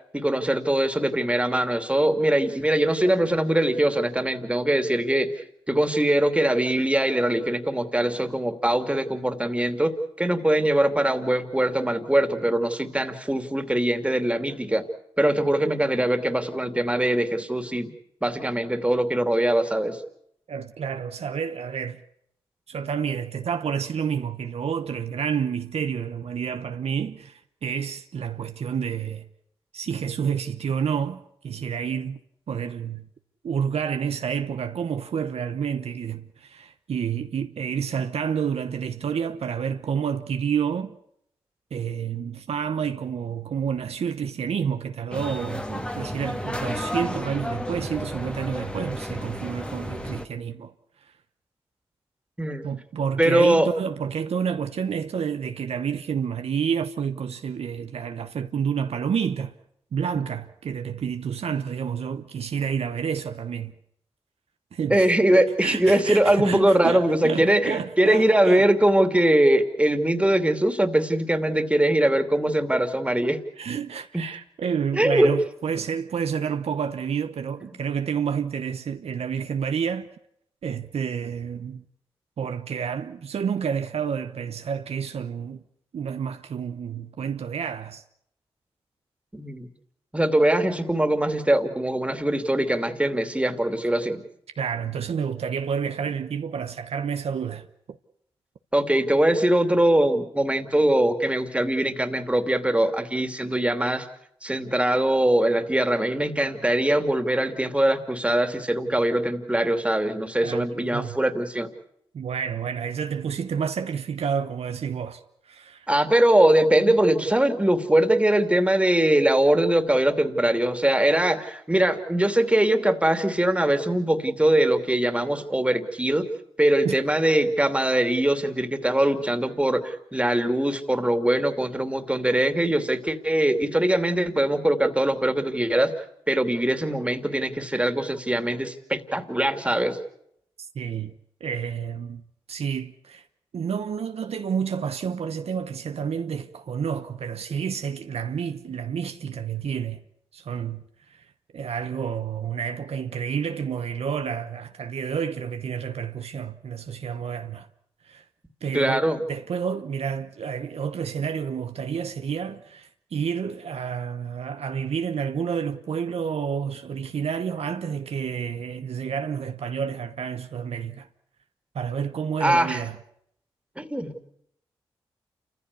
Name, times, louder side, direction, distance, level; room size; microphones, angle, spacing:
voice 1, 0.1-14.8 15.2-17.9 18.2-20.0 52.4-52.7 53.2-53.7 64.9-73.4 74.1-74.2 74.9-75.3 89.3-89.7 90.1-94.2 98.7-104.1 104.4-111.7 115.9-126.3 126.6-135.9 136.3-140.0 158.7-159.2 172.4-172.8 173.8-174.3, right 1 dB, 10° right, 2.7 m, -22 dB
voice 2, 20.5-22.0 22.7-29.3 29.7-32.2 32.5-33.1 33.4-41.0 41.7-50.7 52.6-59.5 59.9-63.7 64.7-68.7 73.6-80.1 80.6-81.8 82.4-85.6 85.9-88.0 94.6-98.0 110.4-110.7 110.9-111.2 112.1-115.9 116.8-116.9 126.8-127.0 140.7-141.1 141.4-142.2 142.5-143.2 143.5-150.0 150.3-151.2 151.5-157.7 158.0-158.2 158.6-159.0 159.3-171.1 171.7-173.0, right 7 dB, 75° right, 1.0 m, -29 dB
sound 1, 45.1-50.3, equal, 10° left, 1.8 m, -32 dB
28.0 x 15.0 x 8.3 m
cardioid pair, 50°, 11 cm